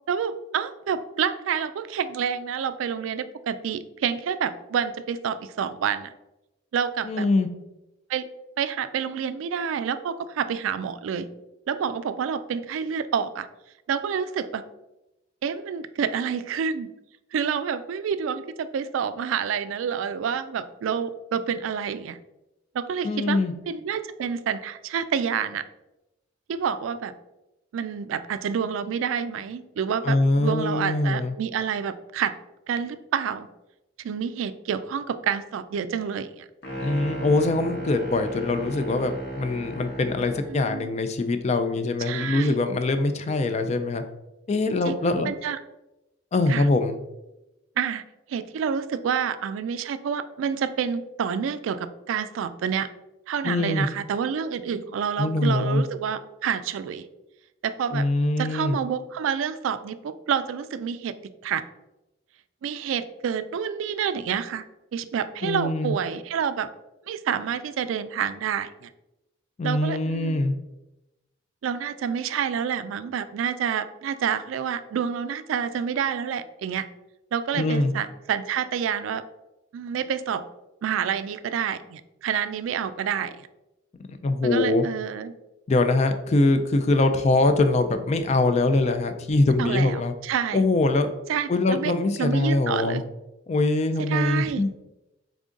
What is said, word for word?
แล้วแบบ อ้าว แบบร่างกายเราก็แข็งแรงนะ เราไปโรงเรียนได้ปกติ เพียงแค่แบบวันจะไปสอบอีก สอง วันน่ะ เรากลับแบบ อืม ไป ไปหา ไปโรงเรียนไม่ได้ แล้วพ่อก็พาไปหาหมอเลย แล้วหมอก็บอกว่าเราเป็นไข้เลือดออกอะ เราก็เลยรู้สึกแบบ เอ๊ะ มันเกิดอะไรขึ้น คือเราแบบไม่มีดวงที่จะไปสอบมหาลัยนั้นเหรอ หรือว่าแบบเรา เราเป็นอะไร อย่างเงี้ย เราก็เลยอืคิดว่าเปม ็น น่าจะเป็นสัญ ท ชาตญาณน่ะ ที่บอกว่าแบบ มันแบบอาจจะดวงเราไม่ได้ไหม หรือว่าอืแบบดวงเราอาจจะม มีอะไรแบบขัดกันหรือเปล่า ถึงมีเหตุเกี่ยวข้องกับการสอบเยอะจังเลย อย่างเงี้ย อืม โอ้ แสดงว่ามันเกิดบ่อยจนเรารู้สึกว่าแบบมัน มันเป็นอะไรสักอย่างหนึ่งในชีวิตเรา อย่างงี้ใช่ไหม ใชร รู้สึกว่า่ มันเริ่มไม่ใช่แล้วใช่ไหมครับ? เอ๊ะ แล้ว จริง แล้ว มันจะ เออ คค่รัะ บผม อา เหตุที่เรารู้สึกว่า อ่า มันไม่ใช่ เพราะว่ามันจะเป็นต่อเนื่องเกี่ยวกับการสอบตัวเนี้ยเท่าอืนั้นเลยนะคะ ม แต่ว่าเรื่องอื่น ๆ ของเรา เอรา คือเรา เรารู้สึกว่าผ่านฉลุย แต่พออืแบบจะเข้ามาม วกเข้ามาเรื่องสอบนี้ปุ๊บ เราจะรู้สึกมีเหตุติดขัด มีเหตุเกิดนู่นนี่นั่น อย่างเงี้ยค่ะ อิช แบบใหอื้เราป่วม ย ให้เราแบบไม่สามารถที่จะเดินทางได้ อย่างเงี้ย อืเราก็เลย อืม ม เราน่าจะไม่ใช่แล้วแหละมั้ง แบบน่าจะ น่าจะ เขาเรียกว่า ดวงเราน่าจะ จะไม่ได้แล้วแหละ อย่างเงี้ย เราก็เลอืยเป็นสม ะ สัญชาตญาณว่า อืม ไม่ไปสอบมหาลัยนี้ก็ได้ อย่างเงี้ย คณะนี้ไม่เอาก็ได้ อย่างเงี้ย อืม โอ้โฮ มันก็เลย เออ เดี๋ยวนะครับ คือ คือ คือเราท้อจนเราแบบไม่เอาแล้วเลยเหรอครับ ที่ตรไมง่นี้ของเรา ใช่ โอ้โฮ แล้ว ใช่ อุ๊ย เรา เราไม่ เราไม่เสเรีายดไม่ายเหรอ? ยื่นต่อเลย อุ๊ย เทสียำไดม? าย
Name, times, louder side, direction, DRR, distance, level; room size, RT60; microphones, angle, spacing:
voice 1, 0.1-6.1 6.7-7.3 8.1-8.3 8.6-11.3 11.7-13.5 13.9-14.6 15.4-16.9 17.3-22.2 22.7-25.6 26.5-27.1 27.7-32.3 32.7-33.5 34.0-36.5 40.5-41.0 42.0-42.6 44.8-44.9 45.2-45.6 46.5-46.7 47.8-48.0 48.3-52.9 53.3-57.1 57.6-58.1 58.4-61.1 61.4-61.6 62.6-64.7 64.9-66.7 67.1-68.9 69.6-70.4 71.6-76.9 77.3-79.2 79.7-80.4 80.8-83.5 84.4-85.3 89.4-90.6 91.3-91.9 92.2-93.0 94.0-94.6, right 7 dB, 85° right, 13 dB, 0.3 m, -28 dB
voice 2, 7.0-7.5 23.0-23.5 30.0-31.3 36.8-44.0 44.5-45.3 46.3-47.0 53.4-53.9 55.2-55.8 57.9-58.8 65.4-65.9 69.6-70.5 77.5-77.9 84.1-84.8 85.7-90.1 90.5-91.1 91.5-93.0 93.5-94.7, left 2 dB, 35° left, 8 dB, 0.3 m, -23 dB
sound 1, 36.6-40.6, equal, 55° left, 1.1 m, -34 dB
3.8 x 3.5 x 3.7 m, 0.95 s
head